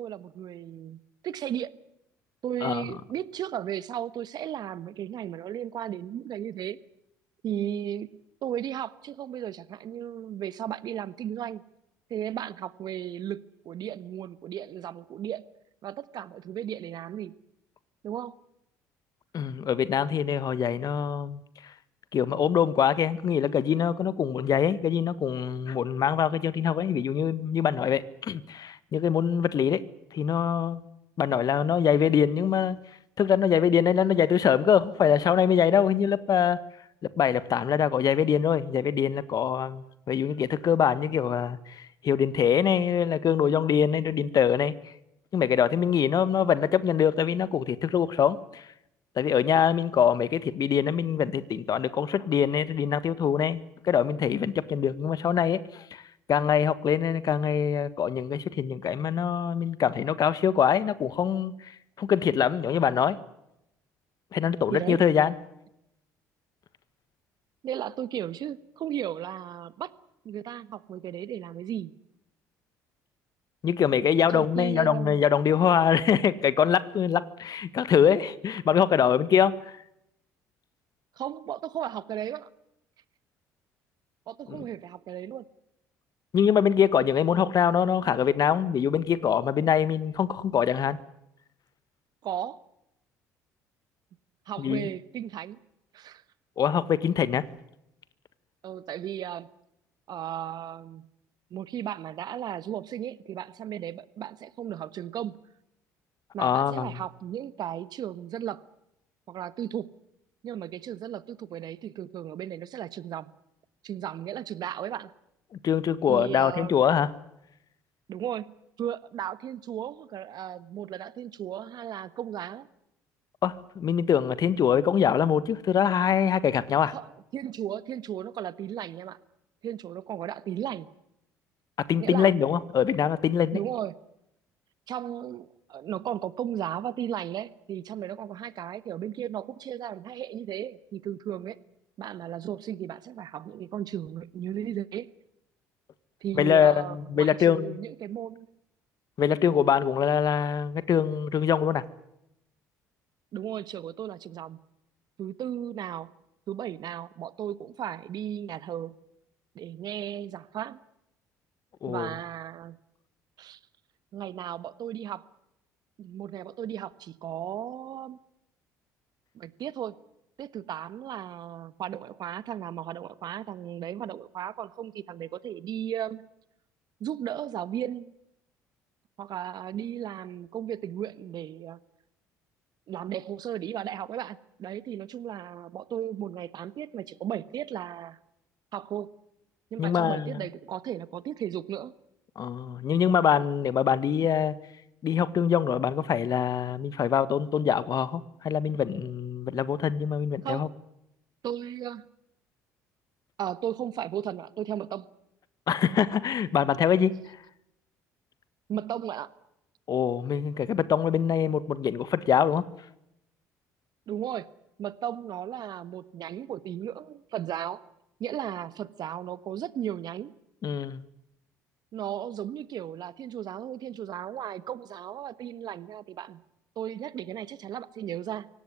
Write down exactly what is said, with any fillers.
Tôi là một người thích xe điện. Tôi Ờ, biết trước và về sau tôi sẽ làm mấy cái ngành mà nó liên quan đến những cái như thế. Thì tôi mới đi học, chứ không bây giờ chẳng hạn như về sau bạn đi làm kinh doanh, thế bạn học về lực của điện, nguồn của điện, dòng của điện và tất cả mọi thứ về điện để làm gì, đúng không? ừm, ở Việt Nam thì này họ dạy nó kiểu mà ốm đồm quá kìa, có nghĩa là cái gì nó nó cũng muốn dạy ấy, cái gì nó cũng muốn mang vào cái chương trình học ấy, ví dụ như như bạn nói vậy. Như cái môn vật lý đấy thì nó, bạn nói là nó dạy về điện nhưng mà thực ra nó dạy về điện đây là nó dạy từ sớm cơ, không phải là sau này mới dạy đâu. Hình như lớp à, lớp bảy lớp tám là đã có dạy về điện rồi. Dạy về điện là có ví dụ như kiến thức cơ bản như kiểu à, hiệu điện thế này, rồi là cường độ dòng điện này, rồi điện trở này. Nhưng mấy cái đó thì mình nghĩ nó nó vẫn là chấp nhận được, tại vì nó cũng thiết thực trong cuộc sống. Tại vì ở nhà mình có mấy cái thiết bị điện đó, mình vẫn thể tính toán được công suất điện này, rồi điện năng tiêu thụ này, cái đó mình thấy vẫn chấp nhận được. Nhưng mà sau này ấy, càng ngày học lên nên càng ngày có những cái xuất hiện những cái mà nó mình cảm thấy nó cao siêu quá ấy, nó cũng không không cần thiết lắm giống như bạn nói, thế nên nó tốn Thì rất nhiều đấy, thời gian. nên là tôi kiểu chứ không hiểu là bắt người ta học mấy cái đấy để làm cái gì, Như kiểu mấy cái dao trong động này, khi dao động này, dao động điều hòa cái con lắc lắc các thứ ấy, bạn có học cái đó ở bên kia không? không, bọn tôi không phải học cái đấy bạn ạ. Bọn tôi không hề phải học cái đấy luôn. nhưng nhưng mà bên kia có những cái môn học nào nó nó khác ở Việt Nam không? Ví dụ bên kia có mà bên này mình không không có chẳng hạn. Có, học Vì về kinh thánh. ủa, học về kinh thành á? Ừ, tại vì ờ, ờ, một khi bạn mà đã là du học sinh ấy thì bạn sang bên đấy bạn, bạn sẽ không được học trường công, mà bạn sẽ phải À, học những cái trường dân lập hoặc là tư thục. Nhưng mà cái trường dân lập tư thục ở đấy thì thường thường ở bên đấy nó sẽ là trường dòng. Trường dòng nghĩa là trường đạo ấy bạn. trường trường của Thì Đạo Thiên ờ, Chúa hả? đúng rồi, vừa đạo Thiên Chúa hoặc là à, một là đạo Thiên Chúa, hai là Công giáo. Ơ, mình, mình tưởng là Thiên Chúa với Công giáo là một chứ, thực ra là hai hai cái khác nhau à? Không, Thiên Chúa Thiên Chúa nó còn là Tin lành nha bạn. Thiên Chúa nó còn có đạo Tin lành, À, tin nghĩa tin là, lên đúng không? Ở Việt Nam là tin lên đúng đấy. rồi, trong nó còn có Công giáo và Tin lành đấy, thì trong đấy nó còn có hai cái, thì ở bên kia nó cũng chia ra làm hai hệ như thế. Thì thường thường ấy, bạn mà là du học sinh thì bạn sẽ phải học những cái con trường như như thế. Vậy Thì là ờ, vậy là ngoại trừ trường những cái môn, vậy là trường của bạn cũng là là cái trường trường dòng luôn à? đúng rồi, trường của tôi là trường dòng. Thứ tư nào, thứ bảy nào bọn tôi cũng phải đi nhà thờ để nghe giảng pháp. Ồ, Và ngày nào bọn tôi đi học, một ngày bọn tôi đi học chỉ có bảy tiết thôi. Tiết thứ tám là hoạt động ngoại khóa, thằng nào mà hoạt động ngoại khóa thằng đấy hoạt động ngoại khóa, còn không thì thằng đấy có thể đi ờ, giúp đỡ giáo viên hoặc là đi làm công việc tình nguyện để ờ, làm đẹp hồ sơ để đi vào đại học các bạn. Đấy thì nói chung là bọn tôi một ngày tám tiết mà chỉ có bảy tiết là học thôi. Nhưng mà nhưng trong bảy tiết mà đấy cũng có thể là có tiết thể dục nữa. ờ, nhưng nhưng mà bạn, nếu mà bạn đi à, đi học trường dòng rồi, bạn có phải là mình phải vào tôn tôn giáo của họ không, hay là mình vẫn vẫn là vô thân nhưng mà mình vẫn theo Không, học? tôi ờ, à, tôi không phải vô thần ạ, tôi theo mật tông. bạn bạn theo cái gì? Mật tông ạ. Ồ, mình cái cái bê tông là bên này một một nhánh của Phật giáo đúng không? Đúng rồi, mật tông nó là một nhánh của tín ngưỡng Phật giáo, nghĩa là Phật giáo nó có rất nhiều nhánh. Ừ. Nó giống như kiểu là Thiên Chúa giáo thôi. Thiên Chúa giáo ngoài Công giáo và Tin lành ra thì bạn, tôi nhắc đến cái này chắc chắn là bạn sẽ nhớ ra.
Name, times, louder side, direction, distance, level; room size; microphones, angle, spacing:
voice 1, 0.0-1.7 2.4-6.8 7.4-11.6 12.1-15.4 15.8-17.3 18.0-18.3 64.7-65.0 67.6-69.9 70.2-71.9 74.3-75.2 81.2-82.5 84.3-85.5 92.2-92.6 94.5-95.6 95.9-96.2 98.6-99.5 100.1-101.1 101.5-105.4 106.3-108.6 109.3-109.9 110.4-113.3 113.8-115.1 116.1-116.8 118.1-122.7 126.9-129.2 129.6-130.9 132.0-132.3 133.5-134.0 134.9-141.6 142.0-145.1 146.2-148.5 153.3-154.6 155.2-156.1 156.5-159.0 159.5-160.8 161.9-162.8 163.4-163.6 164.1-165.2 166.0-168.2 169.3-170.0 170.4-176.2 177.0-178.1 179.2-181.8 182.9-188.2 188.7-189.1 189.7-191.9 194.1-194.3 200.4-200.7 201.4-202.1 203.4-205.1 208.7-209.3 214.1-214.5 214.8-217.8 218.2-220.3 221.9-226.4 226.8-228.5, right 10 dB, 55° right, 1.3 m, -35 dB
voice 2, 19.3-21.7 22.1-29.8 30.1-30.8 31.2-32.8 33.2-36.6 37.0-44.9 45.3-48.7 49.2-56.0 56.3-63.2 64.3-65.3 73.6-79.8 84.5-84.6 86.3-91.0 94.6-94.9 96.6-97.5 106.4-107.0 115.5-117.1 123.4-127.0 131.9-133.6 146.3-147.8 149.2-151.8 161.8-162.1 189.8-190.4 192.3-194.5 195.0-200.7 205.7-207.4 209.9-212.7 220.6-221.0, left 8 dB, 50° left, 1.5 m, -24 dB
24.0 x 18.0 x 9.6 m
hypercardioid pair, 55°, 8 cm